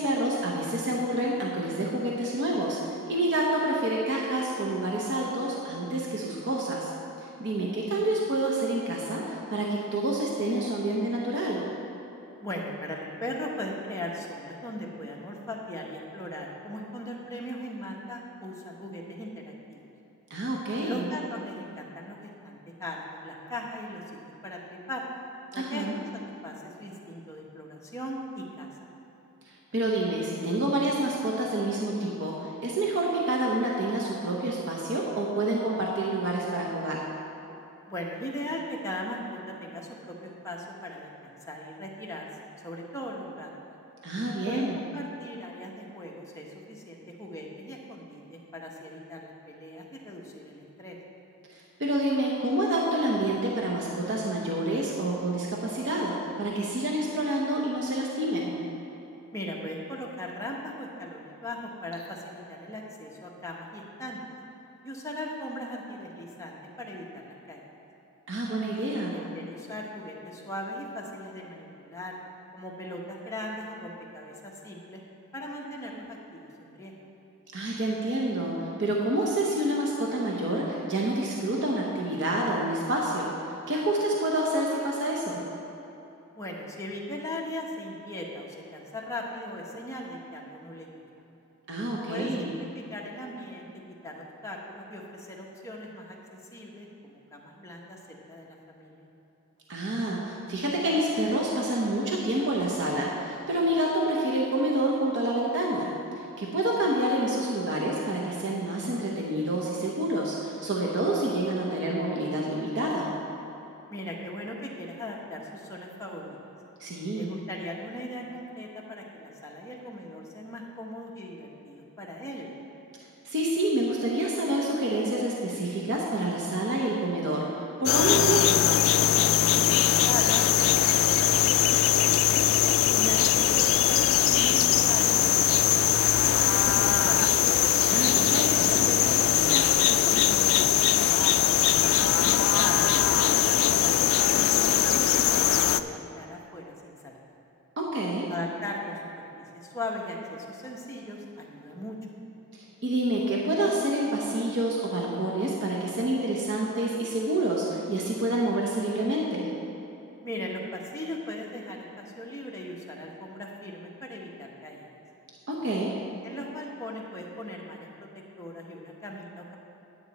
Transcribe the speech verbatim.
perros a veces se aburren aunque les dé juguetes nuevos y mi gato prefiere cajas con lugares altos antes que sus cosas. Dime, ¿qué cambios puedo hacer en casa para que todos estén en su ambiente natural? Bueno, para tu perro puedes crear zonas donde puedan olfatear y explorar, como esconder premios en mantas o usar juguetes interactivos. Ah, ok. A los gatos les encantan los estantes altos, las cajas y los sitios para trepar, ya que esto Ajá. satisface su instinto de exploración y caza. Pero dime, si tengo varias mascotas del mismo tipo, ¿es mejor que cada una tenga su propio espacio o pueden compartir lugares para jugar? Bueno, lo ideal es que cada mascota tenga su propio espacio para descansar y retirarse, sobre todo los gatos. Ah, Pueden bien. compartir áreas de juego si hay suficientes juguetes y escondites para así evitar las peleas y reducir el estrés. Pero dime, ¿cómo adapto el ambiente para mascotas mayores o con discapacidad para que sigan explorando y no se lastimen? Mira, puedes colocar rampas o escalones bajos para facilitar el acceso a camas y estantes y usar alfombras antideslizantes para evitar las caídas. Ah, buena idea. También usar juguetes suaves y fáciles de manipular, como pelotas grandes o rompecabezas simples, para mantenerlos activos sin riesgo. Ah, ya entiendo. Pero ¿cómo sé si una mascota mayor ya no disfruta una actividad o un espacio? ¿Qué ajustes puedo hacer si pasa eso? Bueno, si evita el área, se inquieta o se cansa rápido, es señal de que algo no le gusta. Ah, ok. Puedes simplificar el ambiente, quitar obstáculos y ofrecer opciones más accesibles, como camas blancas cerca de la familia. Ah, fíjate que mis perros pasan mucho tiempo en la sala, pero mi gato prefiere el comedor junto a la ventana. ¿Qué puedo cambiar en esos lugares para que sean más entretenidos y seguros, sobre todo si llegan a tener movilidad limitada? Mira, qué bueno que quieras adaptar sus zonas favoritas. ¿Te Sí. gustaría alguna idea concreta para que la sala y el comedor sean más cómodos y divertidos para él? Sí, sí, me gustaría saber sugerencias específicas para la sala y el comedor. Por favor. En la sala, una silla de cabecera principal con escritorio y mesas centrales. Ah, perfecto. Puedes agregar sillas con asientos elevados o bancos sentados para evitar que el perro se siente incómodo al estar afuera sin salir. Ok. Adaptar con superficies suaves y accesos sencillos ayuda mucho. Y dime, ¿qué puedo hacer en pasillos o balcones para que sean interesantes y seguros y así puedan moverse libremente? Mira, en los pasillos puedes dejar espacio libre y usar alfombras firmes para evitar caídas. Ok. En los balcones puedes poner mallas protectoras y una camita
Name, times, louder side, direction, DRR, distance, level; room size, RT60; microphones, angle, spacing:
voice 1, 0.0-6.9 7.2-11.6 20.3-21.0 25.5-26.0 29.7-37.1 44.0-44.8 51.5-58.6 68.3-69.2 77.5-85.4 91.7-92.5 99.7-105.9 106.2-113.1 116.8-117.3 123.2-128.7 137.9-138.7 147.8-148.3 152.5-159.5 165.5-165.9, right 1 dB, 60° right, -2 dB, 0.9 m, -28 dB
voice 2, 12.4-19.8 20.8-25.0 25.5-25.9 26.4-28.7 37.9-42.3 42.6-43.5 44.4-51.0 59.3-64.2 64.8-67.6 69.1-72.2 72.5-75.0 75.3-76.9 86.4-91.0 92.1-93.7 94.0-96.2 96.5-98.0 98.3-99.1 113.9-116.4 117.2-122.5 129.5-132.5 132.9-137.3 138.5-143.0 143.2-144.1 144.5-147.4 148.3-152.0 160.2-164.9 166.2-168.1 168.4-169.6, left 1 dB, 15° left, -2 dB, 1.1 m, -39 dB
sound 1, 127.9-145.8, left 12 dB, 65° left, 0.3 m, -21 dB
9.7 x 9.4 x 4.2 m, 3.0 s
head